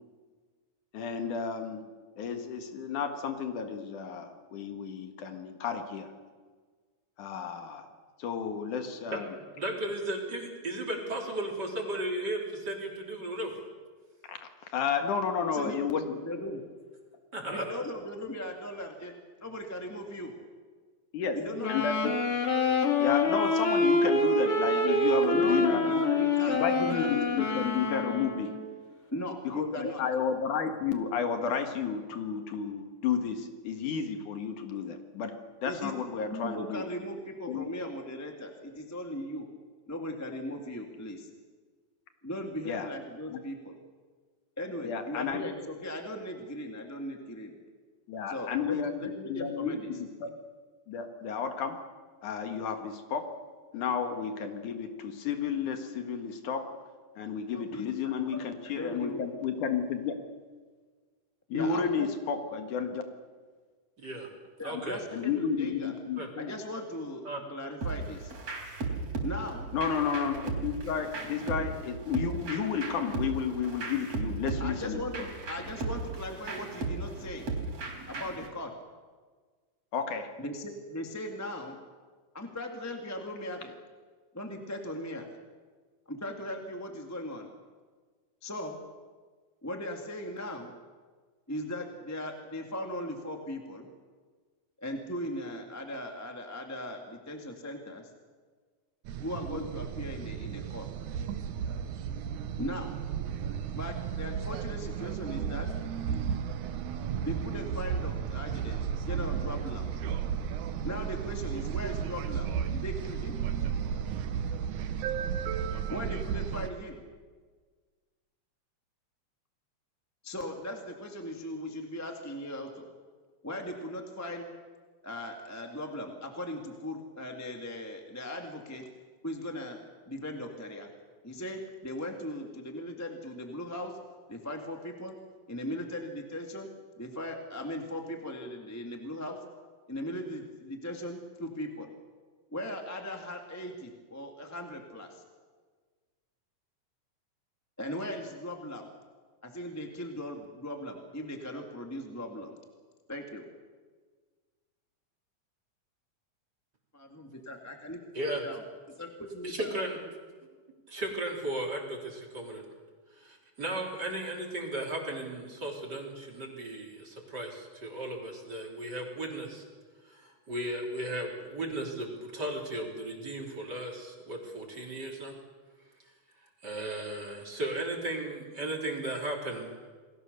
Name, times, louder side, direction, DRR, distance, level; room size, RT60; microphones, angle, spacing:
voice 1, 0.9-1.9 2.2-6.1 7.2-7.9 8.2-9.3 14.3-16.2 21.1-21.4 21.7-22.1 23.0-26.1 26.6-28.6 29.4-35.4 35.6-36.8 37.5-37.8 42.6-42.9 43.3-43.4 44.8-45.5 48.1-50.3 50.9-51.8 52.2-53.4 53.7-56.8 57.2-60.1 61.5-63.0 65.1-66.5 69.7-75.3 79.9-80.4, left 6 dB, 80° left, 6 dB, 3.2 m, -32 dB
voice 2, 9.6-13.5 17.3-17.6 64.0-64.3 64.6-65.0 66.2-66.3 67.2-67.4 158.1-158.5 159.4-160.0 160.9-162.7 163.1-169.6 170.0-175.4 176.6-179.7, right 1 dB, 35° right, 0 dB, 3.8 m, -35 dB
voice 3, 16.2-16.6 17.5-19.1 19.4-20.3 21.3-21.9 25.3-27.1 29.1-30.0 35.6-35.9 36.2-39.5 39.9-41.3 42.2-43.8 44.6-47.5 48.3-49.9 57.5-57.9 58.3-59.2 61.5-62.1 64.6-65.9 66.4-67.2 67.5-68.3 69.2-69.7 74.6-77.5 78.1-78.7 80.4-81.8 82.3-83.7 84.3-85.3 86.1-87.5 88.4-88.8 89.6-90.7 91.5-93.9 94.8-98.1 99.2-100.9 102.6-102.9 103.7-105.7 107.2-109.9 110.8-113.4 115.9-117.0 120.2-122.8 123.4-124.5 125.0-128.8 129.2-129.8 130.0-130.9 131.2-133.9 134.3-135.1 135.5-136.7 137.0-139.4 139.9-141.9 142.5-145.2 147.8-148.9 149.4-152.5 153.1-153.4 156.9-158.0 158.4-158.6 159.0-159.7, left 1 dB, 5° left, 3 dB, 1.6 m, -38 dB
sound 1, 21.6-28.7, left 2 dB, 50° left, 3.1 m, -26 dB
sound 2, 67.8-78.5, right 3 dB, 55° right, 4.4 m, -36 dB
sound 3, 99.0-116.7, right 8 dB, 85° right, 2.5 m, -34 dB
29.0 x 20.0 x 6.8 m, 1.5 s
omnidirectional pair, 3.5 m